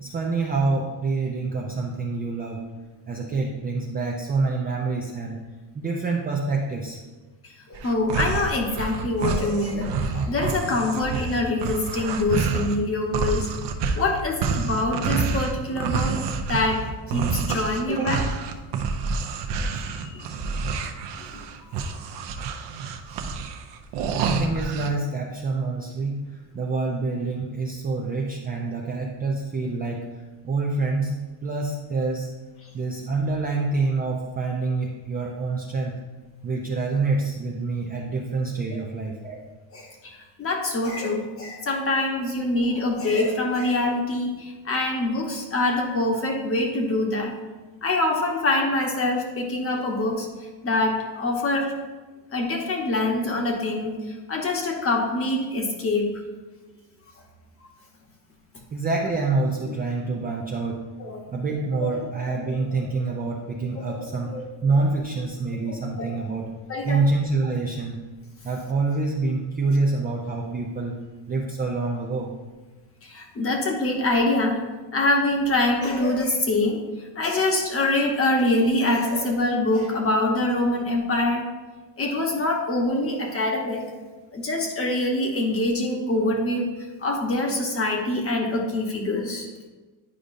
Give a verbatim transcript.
It's funny how rereading of something you loved as a kid brings back so many memories and different perspectives. Oh, I know exactly what you mean. There is a comfort in a revisiting those familiar worlds. What is it about this particular one that keeps drawing you back? I think it's nice caption honestly. The world building is so rich and the characters feel like old friends. Plus, there's this underlying theme of finding your own strength, which resonates with me at different stage of life. That's so true. Sometimes you need a break from a reality, and books are the perfect way to do that. I often find myself picking up a books that offer a different lens on a thing or just a complete escape. Exactly, I'm also trying to branch out a bit more. I have been thinking about picking up some non-fictions, maybe something about ancient civilization. I've always been curious about how people lived so long ago. That's a great idea. I have been trying to do the same. I just read a really accessible book about the Roman Empire. It was not overly academic, just a really engaging overview of their society and a key figures.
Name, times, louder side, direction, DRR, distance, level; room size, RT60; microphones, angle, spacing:
voice 1, 0.0-2.6 3.1-5.4 5.7-7.0 17.9-18.1 24.2-32.3 32.7-36.0 36.4-39.4 58.7-60.9 61.3-64.4 64.6-66.5 66.8-68.0 68.4-71.0 71.3-72.3, right 3 dB, 20° right, -1 dB, 0.3 m, -26 dB
voice 2, 7.4-13.5 13.9-16.2 16.5-16.8 17.1-18.2 20.0-20.2 21.2-21.5 21.8-22.0 38.7-38.8 39.7-47.3 47.8-50.3 50.6-51.7 52.3-56.1 59.7-59.8 61.0-61.2 61.8-62.5 63.7-64.5 65.7-66.1 66.7-67.0 73.0-74.6 74.9-81.4 82.0-83.9 84.3-86.7 87.0-89.5, left 2 dB, 30° left, 2 dB, 1.0 m, -25 dB
sound 1, 7.7-12.8 13.1-24.9, right 5 dB, 60° right, 0.7 m, -28 dB
9.8 x 5.0 x 2.6 m, 1.2 s
cardioid pair, 150°, 48 cm